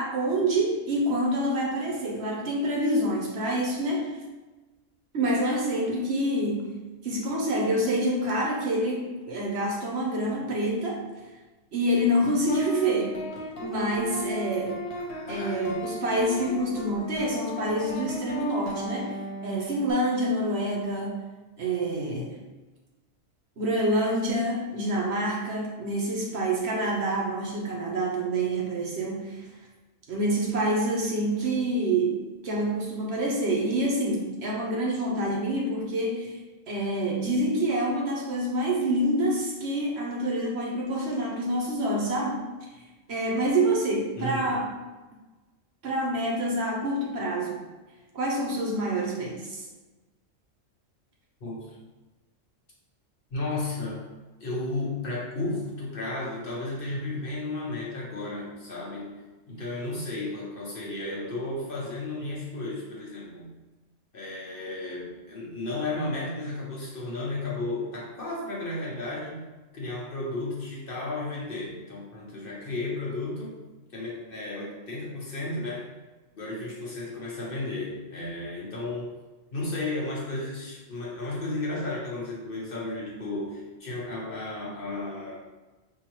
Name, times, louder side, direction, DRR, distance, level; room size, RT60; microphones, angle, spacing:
voice 1, 0.0-4.2 5.1-6.7 7.0-11.0 11.7-13.2 13.6-14.8 15.3-21.3 21.6-22.4 23.6-29.5 30.1-36.4 36.7-42.4 43.1-44.8 45.8-47.6 48.1-49.6, right 1 dB, 60° right, -1 dB, 0.9 m, -27 dB
sound 1, 12.5-19.9, left 1 dB, 75° left, 1.2 m, -36 dB
voice 2, 15.1-15.8 44.2-44.6 51.4-51.7 53.3-54.0 54.4-59.2 59.5-63.5 64.1-69.5 69.7-73.5 73.9-75.9 76.3-79.1 79.5-85.3, left 2 dB, 50° left, -4 dB, 1.0 m, -33 dB
5.5 x 2.7 x 3.0 m, 1.2 s
omnidirectional pair, 1.4 m